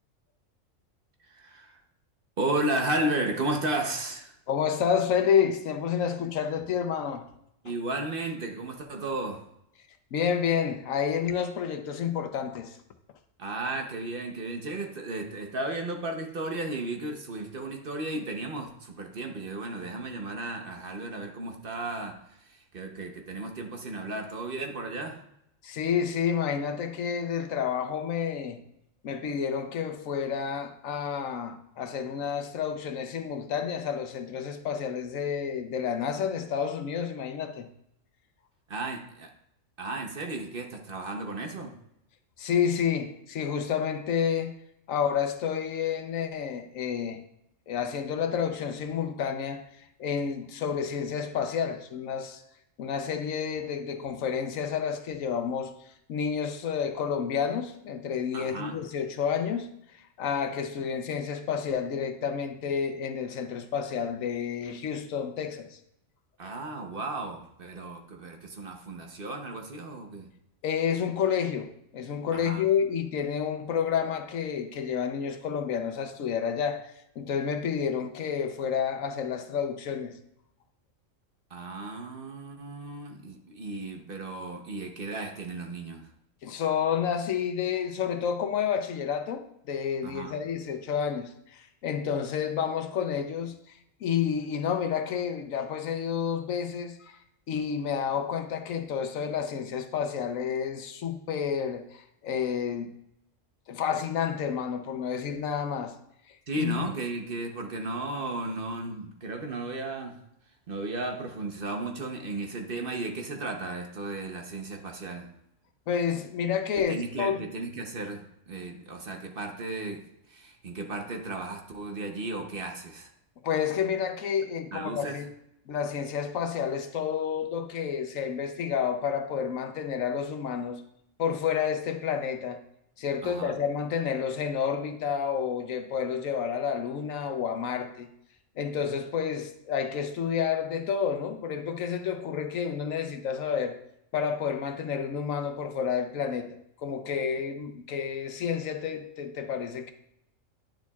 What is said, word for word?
Hola, Albert, ¿cómo estás? ¿Cómo estás, Félix? Tiempo sin escuchar de ti, hermano. Igualmente, ¿cómo está todo? Bien, bien. Ahí en unos proyectos importantes. Ah, qué bien, qué bien. Che, est- est- estaba viendo un par de historias y vi que subiste una historia y teníamos súper tiempo. Y yo, bueno, déjame llamar a, a Albert a ver cómo está, que, que- que tenemos tiempo sin hablar. ¿Todo bien por allá? Sí, sí, imagínate que del trabajo me, me pidieron que fuera a hacer unas traducciones simultáneas a los centros espaciales de, de la NASA de Estados Unidos, imagínate. Ah, en- ah, ¿en serio? ¿Y qué? ¿Estás trabajando con eso? Sí, sí, sí, justamente ahora estoy en, eh, eh, haciendo la traducción simultánea en, sobre ciencia espacial. Es unas, una serie de, de- de conferencias a las que llevamos niños eh, colombianos entre diez y Ajá. dieciocho años a que estudien ciencia espacial directamente en el Centro Espacial de Houston, Texas. Ah, wow. Pero, pero ¿que es una fundación, algo así o qué? Es un colegio, es un colegio Ajá. y tiene un programa que, que lleva niños colombianos a estudiar allá. Entonces me pidieron que fuera a hacer las traducciones. Ah, y, y- pero, ¿y qué edades tienen los niños? Son así de, sobre todo como de bachillerato, de diez a Ajá. dieciocho años. Entonces vamos con ellos y, y no, mira que ya pues he ido dos veces y me he dado cuenta que todo esto de la ciencia espacial es súper eh, fascinante, hermano, por no decir nada más. Sí, ¿no? Que, que porque no, no, creo que no había, no había profundizado mucho en, en ese tema y de qué se trata esto de la ciencia espacial. Pues mira ¿Qué que tienes que, qué esto, tienes que hacer? Eh, o sea, ¿qué parte, en qué parte trabajas tú de allí o qué haces? pues que mira que eh, como la, ¿Traduces? ci- la ciencia espacial es todo lo que se ha investigado para poder mantener a los humanos por fuera de este planeta, ¿cierto? Ya sea Ajá. mantenerlos en órbita o lle- poderlos llevar a la Luna o a Marte. Entonces, pues hay que estudiar de todo, ¿no? Por ejemplo, ¿qué se te ocurre que uno necesita saber para poder mantener un humano por fuera del planeta? Como que, ¿qué ciencia te, te, te parece que...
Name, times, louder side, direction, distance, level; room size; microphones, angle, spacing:
voice 1, 1.3-1.8 2.4-4.3 7.6-9.4 13.4-25.2 38.7-39.3 39.8-41.8 58.3-58.8 66.4-70.3 72.3-72.7 81.5-86.1 90.0-90.4 106.5-110.2 110.7-115.3 116.8-120.0 120.3-123.1 124.7-125.2 133.2-133.6, right 2 dB, 45° right, 1.0 m, -34 dB
voice 2, 4.5-7.3 10.1-12.8 25.6-28.6 29.0-37.7 42.4-44.5 44.9-47.2 47.7-52.4 52.8-55.7 56.1-65.8 70.6-80.2 86.4-97.2 97.5-102.9 103.7-105.9 106.3-106.9 115.9-117.4 123.4-125.3 125.7-130.8 131.2-132.6 133.0-138.1 138.6-143.8 144.1-149.9, left 7 dB, 85° left, 1.2 m, -30 dB
10.0 x 6.9 x 2.3 m
omnidirectional pair, 1.3 m